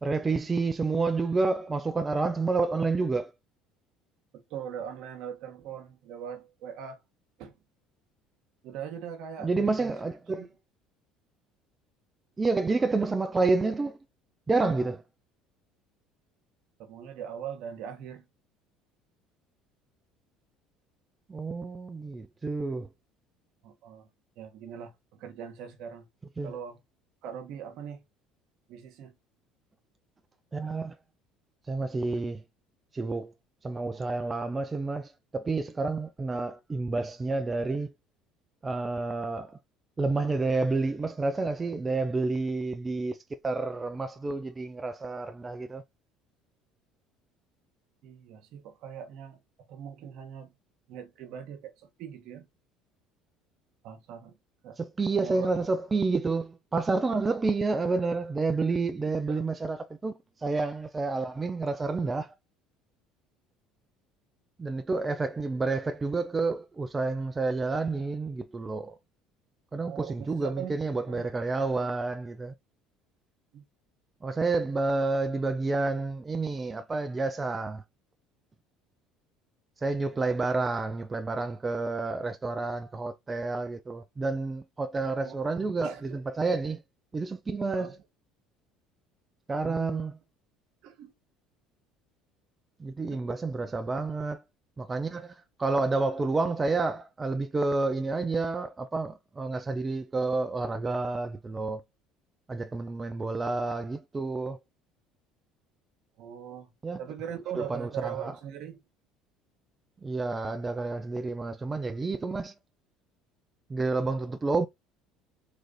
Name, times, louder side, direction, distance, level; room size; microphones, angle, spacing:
voice 1, 0.0-3.3 9.4-10.5 12.4-14.0 14.5-15.0 21.3-22.9 26.4-26.5 30.5-30.9 31.7-32.4 32.9-33.3 33.6-37.9 38.6-39.6 40.0-43.2 43.4-45.8 54.8-62.3 64.6-69.0 69.7-72.5 74.2-77.8 79.8-86.8 87.1-87.9 89.5-90.1 92.8-94.4 94.8-101.8 102.5-104.6 106.8-107.0 107.6-108.4 110.0-112.5 113.7-114.7, right 3 dB, 25° right, 0.5 m, -29 dB
voice 2, 4.3-7.0 7.4-7.6 8.6-9.9 10.3-10.5 16.8-18.2 23.6-24.1 24.4-26.1 26.4-26.8 27.2-28.0 28.7-29.1 48.0-49.4 49.7-50.5 50.9-52.5 53.8-54.4 54.6-54.8 55.1-55.5 59.3-59.5 69.8-71.3 73.5-73.6 85.2-86.2 87.7-87.9 89.6-90.0 90.8-91.1 93.1-93.2 106.2-106.7 107.0-108.8, right 8 dB, 65° right, 1.2 m, -41 dB
3.9 x 3.2 x 3.9 m
supercardioid pair, 80°, 0 cm